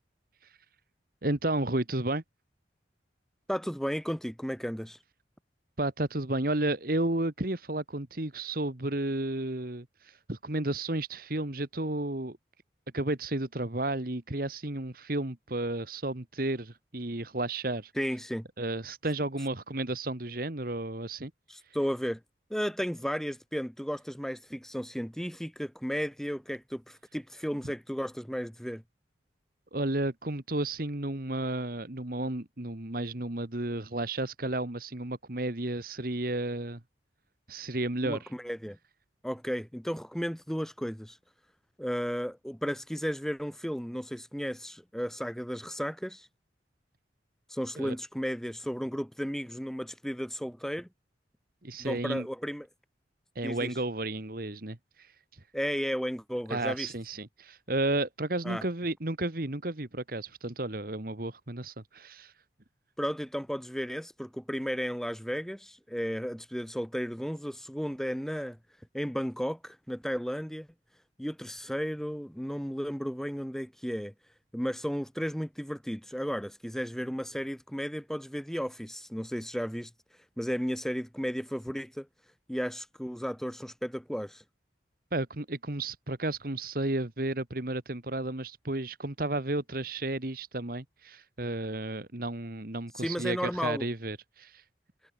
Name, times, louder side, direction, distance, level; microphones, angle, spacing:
voice 1, 1.2-2.2 5.8-12.4 12.9-17.9 18.6-21.3 29.7-36.8 37.5-38.2 47.8-47.9 51.6-52.3 53.3-55.1 56.5-62.3 85.1-94.6, right 2 dB, 50° right, 1.7 m, -32 dB
voice 2, 3.5-5.0 18.0-18.5 21.5-22.2 22.5-28.8 38.0-38.8 39.2-41.2 41.8-46.3 47.5-50.9 51.8-52.7 53.4-53.7 55.5-56.9 58.4-58.6 63.0-68.6 68.9-70.7 71.2-74.1 74.5-79.9 80.4-82.1 82.5-84.4 93.0-93.9, equal, ahead, 4.4 m, -34 dB
head